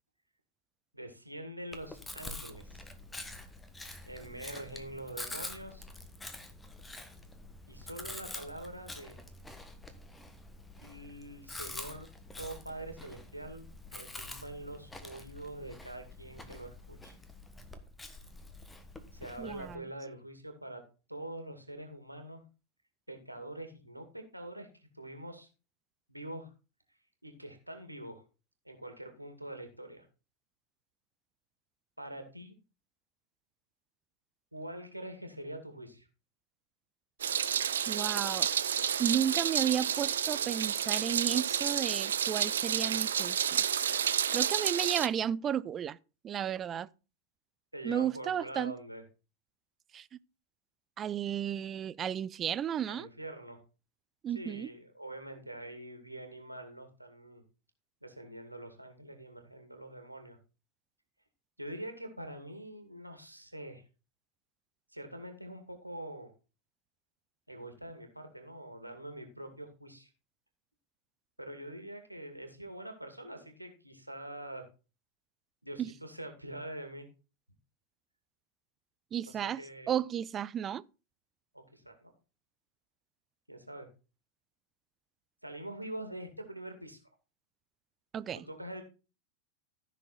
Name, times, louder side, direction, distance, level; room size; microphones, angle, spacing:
voice 1, 0.9-2.8 4.0-5.9 7.7-9.2 10.8-12.1 12.4-13.7 13.9-17.2 19.1-20.8 21.1-22.4 23.1-24.7 24.9-25.5 26.1-26.5 27.2-28.2 28.6-30.1 32.0-32.5 34.5-36.1 47.7-49.0 52.9-53.6 54.3-57.4 58.0-60.4 61.6-63.8 64.9-66.3 67.5-70.1 71.4-74.6 75.6-77.1 79.3-79.9 81.5-82.1 83.5-83.9 85.4-87.0 88.3-88.8, right 1 dB, 90° right, 2.4 m, -44 dB
Chewing mastication, 1.7-19.8, left 2 dB, 10° left, 1.4 m, -47 dB
voice 2, 19.4-19.8 37.9-38.5 39.0-43.6 44.3-46.0 46.2-46.9 47.8-48.7 49.9-50.1 51.0-53.1 54.2-54.7 75.8-75.9 79.1-80.8 88.1-88.4, right 9 dB, 25° right, 0.5 m, -33 dB
Meow, 37.2-45.1, right 8 dB, 65° right, 0.6 m, -30 dB
14.5 x 6.4 x 4.2 m
figure-of-eight pair, 90°, 0 cm